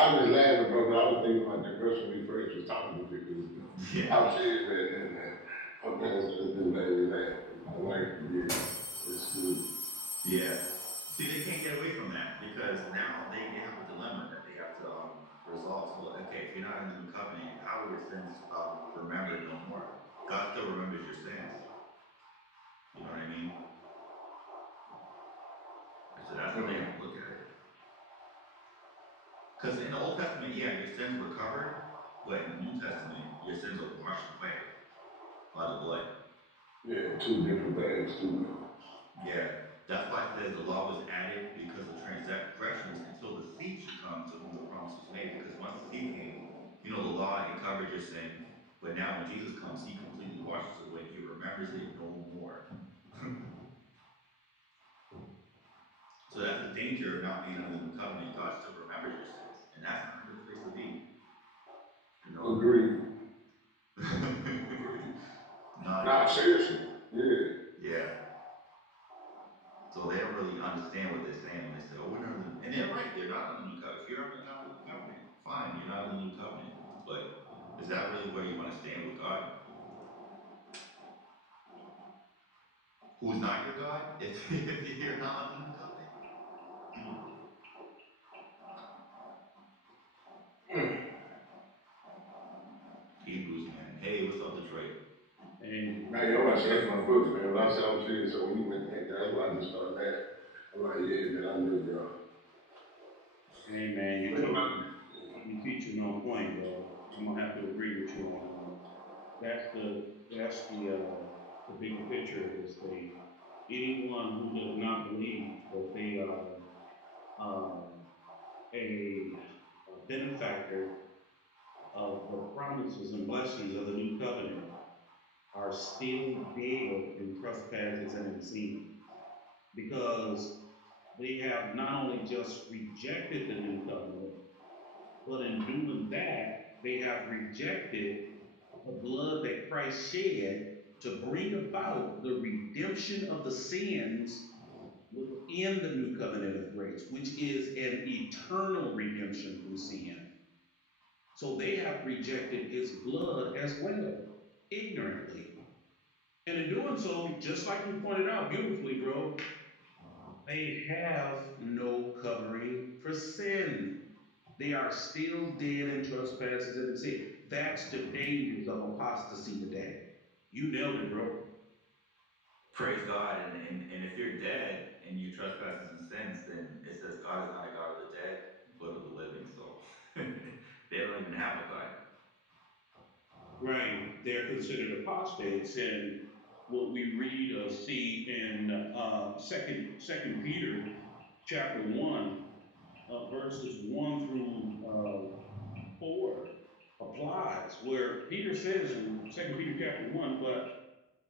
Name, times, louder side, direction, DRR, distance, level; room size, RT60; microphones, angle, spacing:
voice 1, 0.0-10.2 12.6-14.2 14.7-16.3 16.6-16.8 17.4-19.0 19.2-19.3 19.7-20.3 21.4-21.8 22.2-22.6 22.9-26.9 27.8-29.5 31.6-32.3 32.9-33.0 33.3-33.5 35.0-35.6 36.7-39.3 41.9-42.3 42.9-43.3 44.4-46.7 49.6-50.6 51.6-51.9 53.1-53.4 55.1-55.2 56.0-56.5 57.5-57.8 58.3-58.5 59.0-59.5 60.5-60.9 61.5-61.8 62.2-63.1 64.8-67.5 68.3-68.5 69.1-70.0 71.7-71.8 72.1-72.7 74.8-75.1 75.9-77.0 77.5-77.9 78.5-78.7 79.7-81.1 81.7-82.1 85.6-87.8 88.2-89.3 90.3-90.4 90.7-91.6 92.0-93.3 95.4-95.5 96.0-100.2 100.4-102.1 102.7-103.1 104.2-104.7 105.0-105.7 106.8-107.1 108.3-109.9 110.5-111.7 112.0-112.2 113.4-113.9 114.2-114.7 115.4-115.5 115.9-116.1 116.7-117.7 118.2-118.6 120.3-120.5 121.6-122.4 124.7-124.8 125.5-126.0 126.3-127.0 127.4-127.5 128.1-128.2 129.2-129.3 130.3-130.4 133.6-133.7 134.6-135.7 136.9-137.0 144.7-144.9 149.8-149.9 155.5-155.6 160.0-160.3 183.3-183.6 183.9-184.0 186.4-186.7 192.8-193.0 195.5-195.8, right 1 dB, 10° right, -10 dB, 0.9 m, -36 dB
voice 2, 3.7-4.5 10.2-10.8 11.1-19.9 20.3-21.6 22.9-23.5 26.2-27.4 29.6-31.7 32.2-34.6 35.5-36.0 38.8-39.6 39.9-46.4 46.8-48.4 48.8-52.6 53.1-53.3 56.3-59.4 59.7-60.9 62.2-62.5 64.0-65.4 65.7-66.5 67.8-68.1 69.9-75.2 75.4-76.7 77.1-77.3 77.8-79.5 83.1-86.1 86.9-87.2 93.2-94.9 96.7-96.8 103.5-103.7 172.7-178.4 178.8-180.3 180.6-181.9, right 1 dB, 70° right, -6 dB, 1.0 m, -39 dB
sound 1, 7.3-7.4 8.4-12.2, left 1 dB, 15° left, 0.9 m, -39 dB
voice 3, 95.6-96.4 103.7-104.8 105.4-108.7 109.4-110.0 110.3-111.3 111.7-113.1 113.7-116.6 117.4-118.0 118.7-119.5 119.9-120.9 121.9-124.7 125.5-128.8 129.7-130.5 131.1-134.3 135.3-136.5 136.8-138.2 138.8-140.7 141.0-144.4 145.1-150.2 151.4-154.2 154.7-155.5 156.5-159.5 160.5-164.0 164.6-170.0 170.5-171.3 183.6-186.2 186.7-191.1 191.5-192.4 193.1-195.3 196.0-196.5 197.0-200.7, left 1 dB, 50° left, -1 dB, 0.5 m, -36 dB
3.0 x 2.2 x 2.3 m, 0.91 s
head